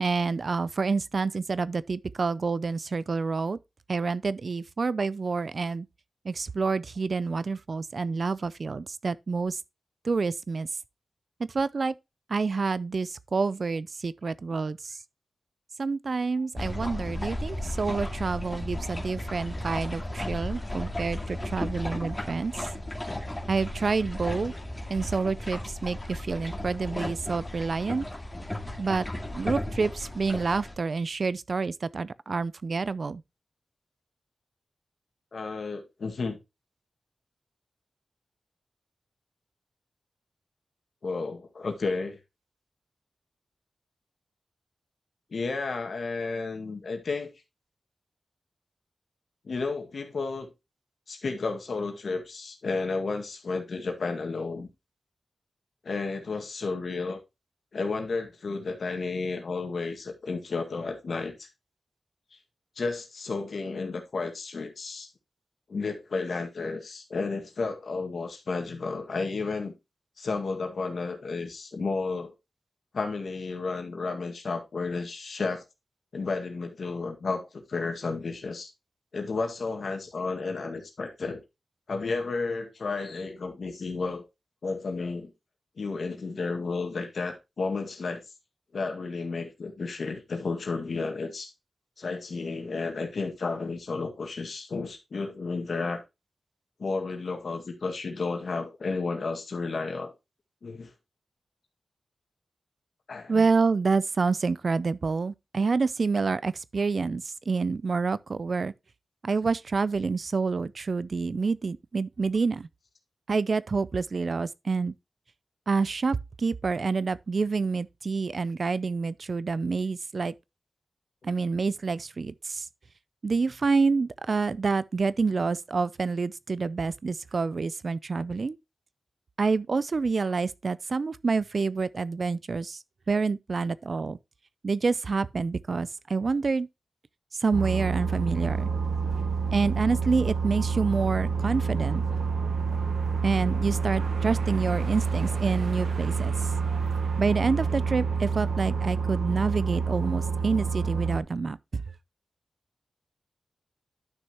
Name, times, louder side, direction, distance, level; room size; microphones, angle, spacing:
voice 1, 0.0-3.6 3.9-5.9 6.2-9.6 10.0-10.7 11.5-11.9 12.3-15.0 15.8-22.7 23.5-24.5 24.9-28.0 28.8-29.0 29.3-33.2 103.3-108.7 109.2-112.7 113.3-114.9 115.7-120.3 121.2-122.7 123.2-128.6 129.4-134.2 134.6-136.7 137.4-138.7 139.5-142.0 143.2-146.3 147.2-151.8, right 4 dB, 60° right, 0.4 m, -28 dB
sound 1, 16.6-30.7, left 1 dB, 20° left, 2.1 m, -35 dB
voice 2, 35.3-36.4 41.0-42.2 45.3-47.3 49.5-50.5 51.1-54.7 55.8-57.2 57.7-61.5 62.3-62.4 62.8-65.1 65.7-69.7 70.2-72.3 72.9-75.6 76.1-78.7 79.1-81.4 81.9-84.2 84.6-85.3 85.8-88.2 88.7-91.5 92.0-96.0 96.8-100.1 100.6-100.9 103.1-103.5, left 4 dB, 75° left, 1.8 m, -32 dB
sound 2, 137.5-151.2, right 5 dB, 85° right, 1.0 m, -28 dB
11.0 x 6.2 x 2.9 m
cardioid pair, 55°, 0 cm